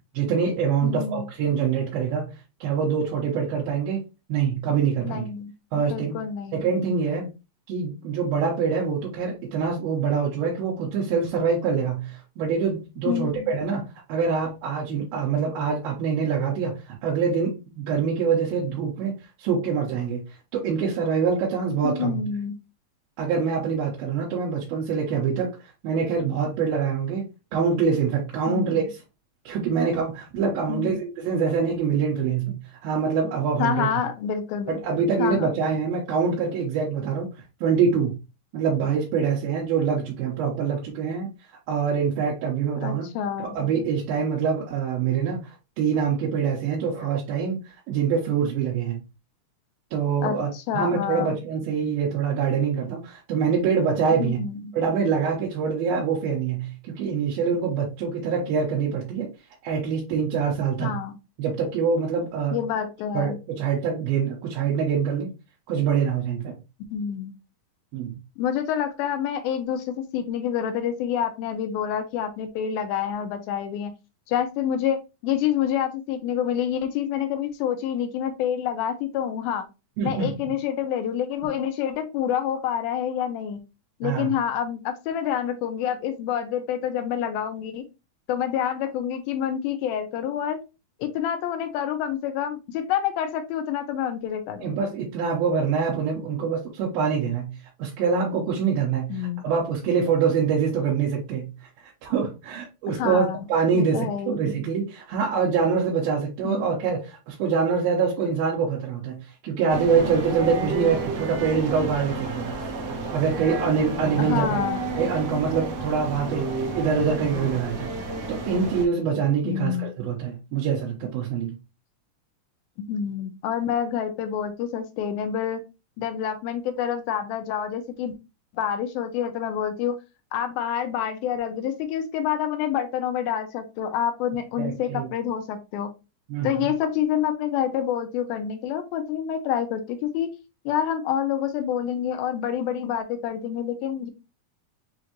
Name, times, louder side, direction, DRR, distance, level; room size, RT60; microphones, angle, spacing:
voice 1, 0.1-2.3 2.6-4.0 4.3-5.3 5.7-6.2 6.5-7.3 7.7-20.2 20.5-22.2 23.2-25.5 25.8-28.8 29.4-33.9 34.7-37.3 37.6-38.2 38.5-41.3 41.7-43.1 43.4-49.0 49.9-54.4 54.7-59.3 59.6-60.9 61.4-62.7 63.1-65.3 65.7-66.5 67.9-68.2 80.0-80.4 84.0-84.3 94.6-109.2 109.4-112.6 113.1-114.6 115.0-117.9 118.3-121.6 134.6-135.1 136.3-136.7, right 6 dB, 85° right, -3 dB, 2.8 m, -25 dB
voice 2, 0.8-1.3 5.0-6.7 13.1-13.5 21.8-22.6 28.5-28.7 30.7-31.0 33.6-35.5 42.8-43.6 50.2-51.4 54.2-54.7 60.8-61.1 62.5-63.4 66.9-67.3 68.4-73.9 74.3-79.7 80.0-83.6 84.0-87.8 88.3-90.6 91.0-94.6 99.1-99.5 103.0-103.5 103.7-104.4 106.4-106.7 114.2-114.8 119.4-119.9 122.8-125.6 126.0-128.2 128.5-130.0 130.3-135.9 136.4-140.3 140.7-144.1, left 9 dB, 85° left, 7 dB, 2.6 m, -27 dB
sound 1, 109.7-118.8, right 3 dB, 70° right, 1.5 m, -31 dB
6.7 x 2.6 x 2.9 m, 0.27 s
omnidirectional pair, 4.2 m